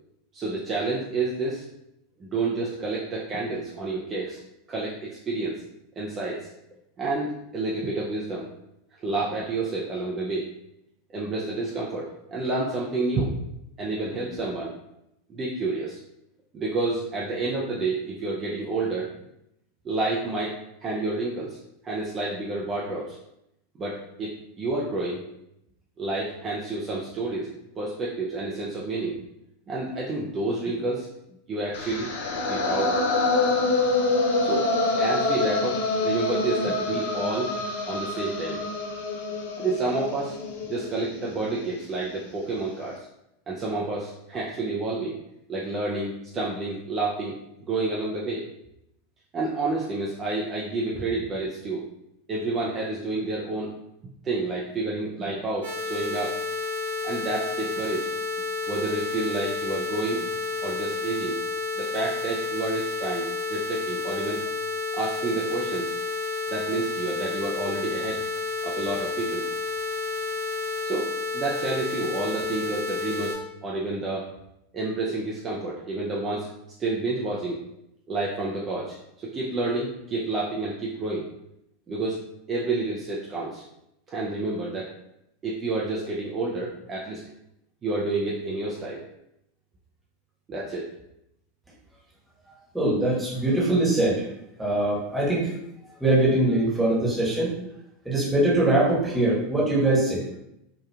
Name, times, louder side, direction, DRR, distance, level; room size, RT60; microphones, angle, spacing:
voice 1, 0.3-1.6 2.2-4.4 4.7-5.6 6.0-6.5 7.0-8.5 9.0-10.5 11.1-13.3 13.8-14.7 15.3-16.0 16.5-19.1 19.8-21.6 21.8-23.2 23.8-25.2 26.0-27.5 27.8-29.2 29.7-31.1 31.5-32.1 32.5-33.0 34.4-34.7 35.0-37.5 37.9-38.6 39.6-40.4 40.6-43.1 43.5-45.2 45.5-47.3 47.6-48.5 49.3-51.9 52.3-53.7 54.2-56.4 57.0-58.1 58.7-60.3 60.6-61.4 61.7-64.4 64.9-65.9 66.5-68.2 68.6-69.5 70.8-74.3 74.7-76.5 76.8-77.6 78.1-81.3 81.9-82.2 82.5-83.6 84.1-84.9 85.4-87.2 87.8-89.0 90.5-90.9, right 2 dB, 30° right, -4 dB, 0.4 m, -29 dB
sound 1, 31.7-41.8, left 2 dB, 60° left, 0.4 m, -26 dB
sound 2, 55.6-73.4, left 3 dB, 70° right, 0.8 m, -30 dB
voice 2, 92.7-94.2 94.6-95.5 96.0-97.5 98.0-100.2, right 1 dB, 5° right, -8 dB, 1.1 m, -22 dB
2.9 x 2.2 x 2.2 m, 0.82 s
figure-of-eight pair, 85°, 0 cm